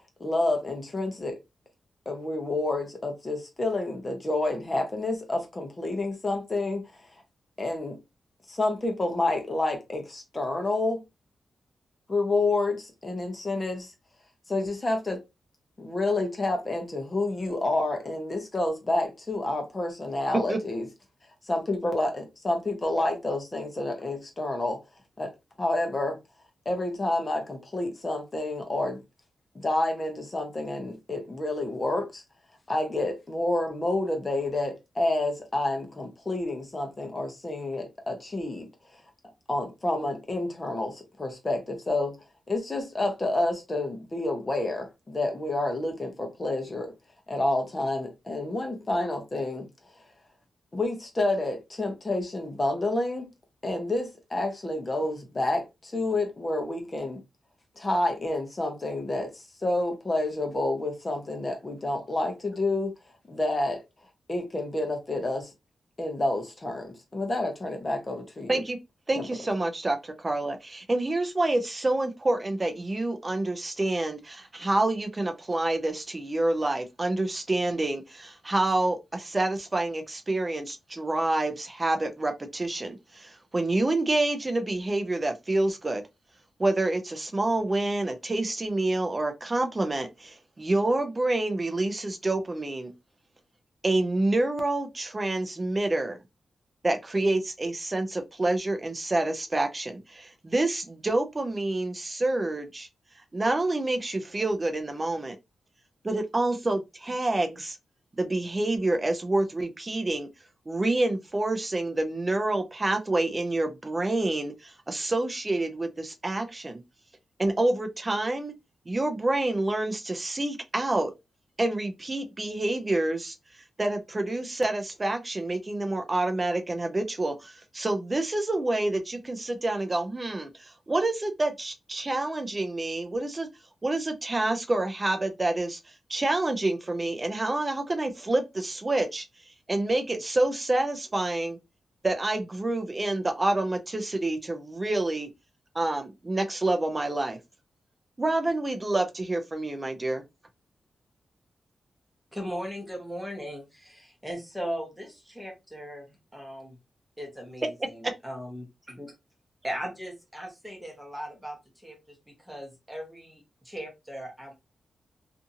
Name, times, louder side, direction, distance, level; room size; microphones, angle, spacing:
voice 1, 0.2-1.4 2.1-7.0 7.6-8.0 8.5-11.0 12.1-13.9 14.5-15.2 15.8-20.8 21.4-24.8 25.2-25.3 25.6-26.2 26.7-29.0 29.5-32.2 32.7-38.6 39.5-42.1 42.5-46.9 47.3-49.7 50.7-53.3 53.6-57.2 57.8-62.9 63.3-63.8 64.3-65.5 66.0-68.6 69.2-69.3, left 2 dB, 20° left, 0.7 m, -29 dB
voice 2, 69.1-86.0 86.6-92.9 93.8-96.2 96.8-102.9 103.3-105.4 106.0-107.8 108.1-110.3 110.7-116.8 117.4-118.5 118.9-121.1 121.6-133.5 133.8-141.6 142.0-145.3 145.7-147.4 148.2-150.2 158.0-158.1, right 2 dB, 20° right, 0.4 m, -28 dB
voice 3, 152.3-156.8 157.2-159.1 159.6-164.5, equal, 5° right, 1.0 m, -38 dB
2.7 x 2.5 x 2.6 m
wide cardioid pair, 160°, 0 cm